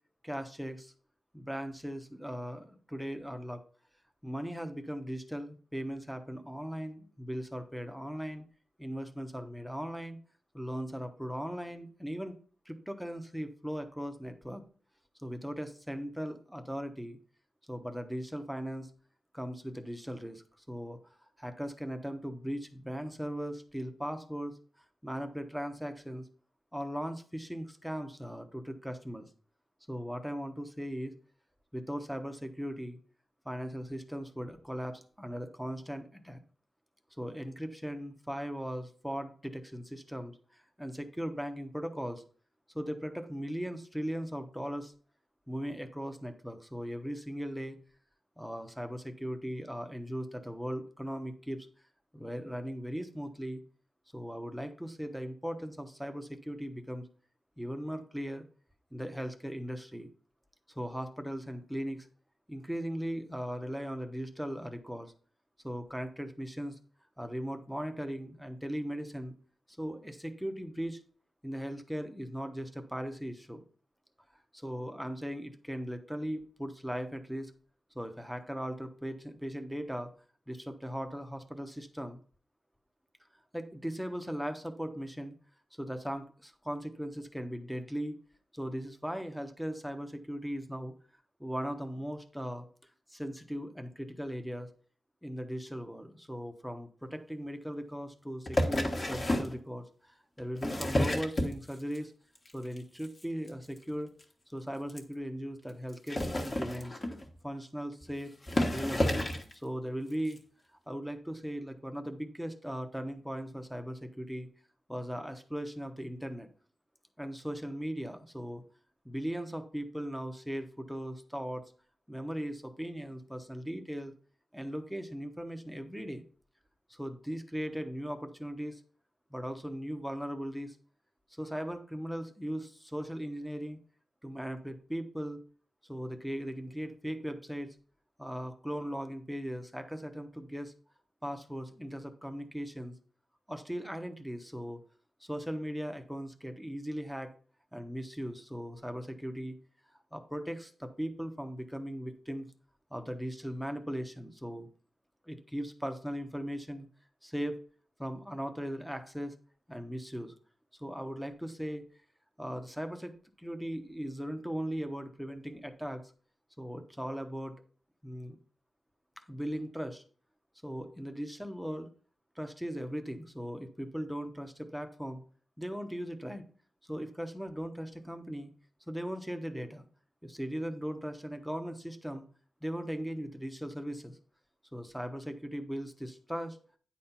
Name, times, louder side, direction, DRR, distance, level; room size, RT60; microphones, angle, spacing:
voice 1, 0.2-0.9 1.3-3.6 4.2-8.4 8.8-10.2 10.5-12.3 12.7-14.6 15.2-17.2 17.7-18.9 19.3-21.0 21.4-24.6 25.0-26.2 26.7-29.3 29.9-31.1 31.7-33.0 33.4-36.4 37.2-42.2 42.7-44.9 45.5-47.8 48.4-51.7 52.1-53.6 54.1-57.0 57.6-58.4 58.9-60.1 60.7-62.1 62.5-65.1 65.6-66.8 67.2-69.3 69.8-71.0 71.4-73.6 74.5-77.5 77.9-80.1 80.5-82.2 83.5-85.3 85.7-88.2 88.5-90.9 91.4-92.7 93.1-94.7 95.2-102.1 102.5-104.1 104.5-106.9 107.4-109.1 109.5-110.4 110.9-114.5 114.9-116.5 117.2-118.6 119.0-121.6 122.1-124.1 124.5-126.2 126.9-128.8 129.3-130.8 131.3-133.8 134.2-135.4 135.9-137.7 138.2-140.7 141.2-142.9 143.5-144.8 145.2-147.3 147.7-149.6 150.1-152.5 152.9-154.7 155.3-156.9 157.2-157.6 158.0-159.3 159.7-160.3 160.8-161.8 162.4-166.1 166.6-167.5 168.0-168.4 169.2-170.0 170.6-171.9 172.4-175.2 175.6-176.4 176.9-178.5 178.9-179.8 180.2-182.2 182.6-184.2 184.7-186.6, equal, ahead, 6 dB, 0.9 m, -38 dB
sound 1, 98.5-99.6 100.4-102.0 102.4-102.8 103.0-103.2 103.5-103.6 103.8-103.9 104.2-104.3 104.9-105.0 105.9-107.3 108.0-108.1 108.4-109.5 110.3-110.4, left 1 dB, 30° left, 1.5 m, -30 dB
9.8 x 4.2 x 5.6 m, 0.44 s
wide cardioid pair, 110°, 0 cm